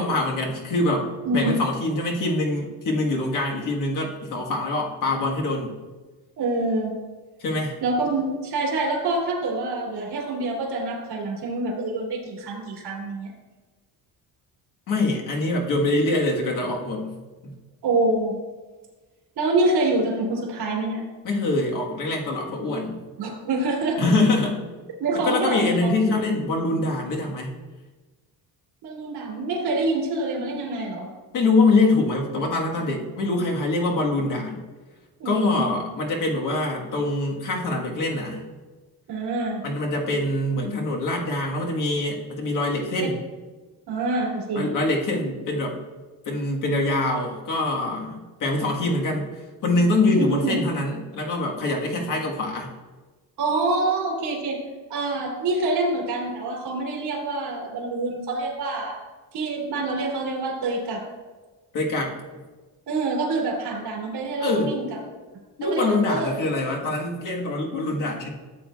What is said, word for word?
ปาเหมือนกันคือแบบแบ่งเป็นสองทีมจะไม่ทีมหนึ่งทีมหนึ่งอยู่ตรงกลางอีกทีมหนึ่งก็สองฝั่งแล้วก็ปาบอลให้โดนเออใช่ไหมแล้วก็ใช่ใช่แล้วก็ถ้าเกิดว่าเหลือแค่คนเดียวก็จะนับถอยหลังใช่ไหมแบบเออโยนได้กี่ครั้งกี่ครั้งอย่างเงี้ยไม่อันนี้แบบโยนไปเรื่อยๆเลยจนกว่าจะออกหมดโอ้แล้วนี่เคยอยู่จนถึงคนสุดท้ายไหมเนี่ยไม่เคยออกแรกๆตลอดเพราะอ้วนแล้วก็แล้วก็มีอันนึงที่ชอบเล่นบอลลูนด่านได้จำไหมบอลลูนด่านไม่เคยได้ยินชื่อเลยมันเล่นยังไงหรอไม่รู้ว่ามันเรียกถูกไหมแต่ว่าตอนนั้นตอนเด็กไม่รู้ใครใครเรียกว่าบอลลูนด่านก็มันจะเป็นแบบว่าตรงข้างสนามเด็กเล่นนะมันมันจะเป็นเหมือนถนนลาดยางแล้วมันจะมีมันจะมีรอยเหล็กเส้นรอยเหล็กเส้นเป็นแบบเป็นเป็นยาวๆก็แบ่งเป็นสองทีมเหมือนกันคนหนึ่งต้องยืนอยู่บนเส้นเท่านั้นแล้วก็แบบขยับได้แค่ซ้ายกับขวาอ๋อโอเคโอเคอ่านี่เคยเล่นเหมือนกันแต่ว่าเขาไม่ได้เรียกว่าบอลลูนเขาเรียกว่าที่บ้านเราเรียกเขาเรียกว่าเตยกับเตยกับเออก็คือแบบผ่านด่านมันไปเรื่อยๆวิ่งกับแล้วบอลลูนด่านคืออะไรวะตอนนั้นเล่นบอลลูนด่าน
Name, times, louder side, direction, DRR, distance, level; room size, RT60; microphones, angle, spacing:
voice 1, 0.0-5.7 7.4-7.8 14.9-17.1 17.4-17.5 21.2-23.0 24.0-24.6 25.1-27.6 31.3-34.6 35.2-38.4 39.6-43.2 44.5-45.8 46.2-52.7 61.7-62.2 64.4-64.8 65.6-68.3, left 2 dB, 50° left, 0 dB, 1.5 m, -24 dB
voice 2, 1.3-1.6 6.4-6.9 7.8-13.3 17.8-18.3 19.4-21.0 23.2-24.0 25.0-25.7 28.8-31.1 35.2-35.7 39.1-39.6 43.0-43.1 43.9-44.7 50.2-50.6 53.4-54.6 54.9-59.0 59.3-61.0 62.9-64.8 65.6-66.3, right 2 dB, 70° right, -3 dB, 2.6 m, -26 dB
13.5 x 7.5 x 2.3 m, 1.3 s
cardioid pair, 175°, 40 cm